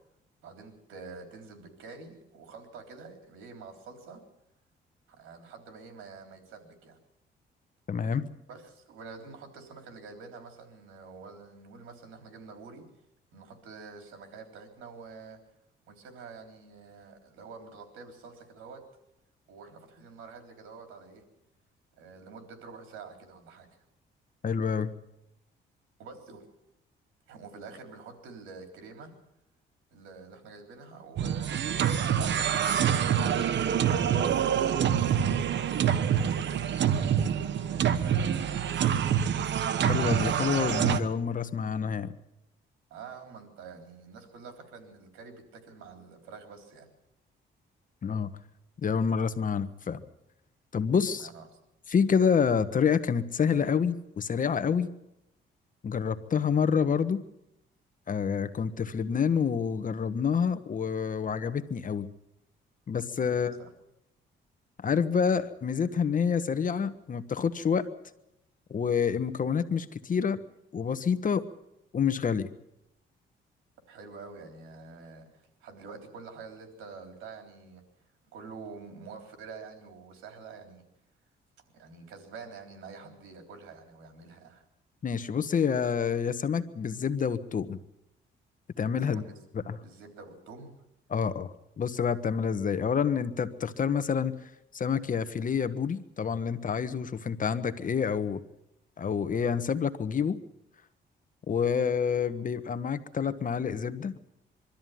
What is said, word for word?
بعدين تنزل بالكاري وخلطه كده ايه مع الصلصه لحد ما ايه ما, ما يتسبك يعني. تمام. بس ولازم نحط السمكه اللي جايبينها مثلا، ونقول مثلا ان احنا جبنا بوري، نحط السمكيه بتاعتنا و... ونسيبها يعني اللي هو متغطيه بالصلصه كده اهوت، واحنا فاتحين النار هاديه كده اهوت على ايه لمده ربع ساعه كده ولا حاجه. حلو قوي. وبس. وفي الاخر بنحط الكريمه اللي احنا جايبينها و... حلوة جديدة، أول مرة أسمع عنها يعني. اه ما انت يعني الناس كلها فاكرة ان الكاري بيتاكل مع الفراخ بس يعني. اه دي أول مرة أسمع عنها فعلا. طب بص، آه. في كده طريقة كانت سهلة قوي وسريعة قوي، جربتها مرة برضو. آه كنت في لبنان وجربناها و- وعجبتني قوي. بس آه مثلا عارف بقى ميزتها إن هي سريعة وما بتاخدش وقت، والمكونات مش كتيرة وبسيطة ومش غالية. حلو قوي يعني. آه، لحد دلوقتي كل حاجة اللي انت قلتها يعني كله موفرة يعني وسهلة يعني، يعني كسبانة يعني ان اي حد ياكلها يعني ويعملها يعني. ماشي، بص، هي يا سمك بالزبدة والثوم بتعملها سمك ازاي بالز- بقى؟ بالزبدة والثوم. اه اه بص بقى بتعملها ازاي. اولا انت بتختار مثلا سمك يا فيليه يا بوري، طبعا اللي انت عايزه، شوف انت عندك ايه او او ايه انسب لك وجيبه. وبيبقى معاك ثلاث معالق زبدة،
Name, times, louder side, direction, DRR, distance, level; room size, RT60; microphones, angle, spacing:
voice 1, 0.4-4.2 5.1-7.0 8.5-12.9 13.3-15.4 15.9-18.8 19.5-21.3 21.9-23.8 26.0-26.5 27.3-29.1 29.9-32.0 32.6-38.6 42.9-46.9 51.2-51.6 63.3-63.7 73.9-77.8 78.3-80.8 81.7-84.6 89.0-89.4 89.8-90.7, right 4 dB, 90° right, 5 dB, 3.7 m, -47 dB
voice 2, 7.9-8.2 24.4-24.9 39.8-42.1 48.0-48.3 48.8-50.0 50.7-51.3 51.9-54.9 55.8-57.2 58.1-62.1 62.9-63.5 64.8-67.9 68.7-70.4 70.7-71.4 71.9-72.5 85.0-87.8 88.8-89.2 89.7-89.8 91.1-91.5 91.8-94.3 94.7-98.4 99.0-100.4 101.5-104.2, left 6 dB, 40° left, 13 dB, 1.3 m, -28 dB
sound 1, 31.2-41.0, right 8 dB, 65° right, 1.2 m, -26 dB
23.5 x 13.0 x 9.3 m, 0.85 s
cardioid pair, 90°, 20 cm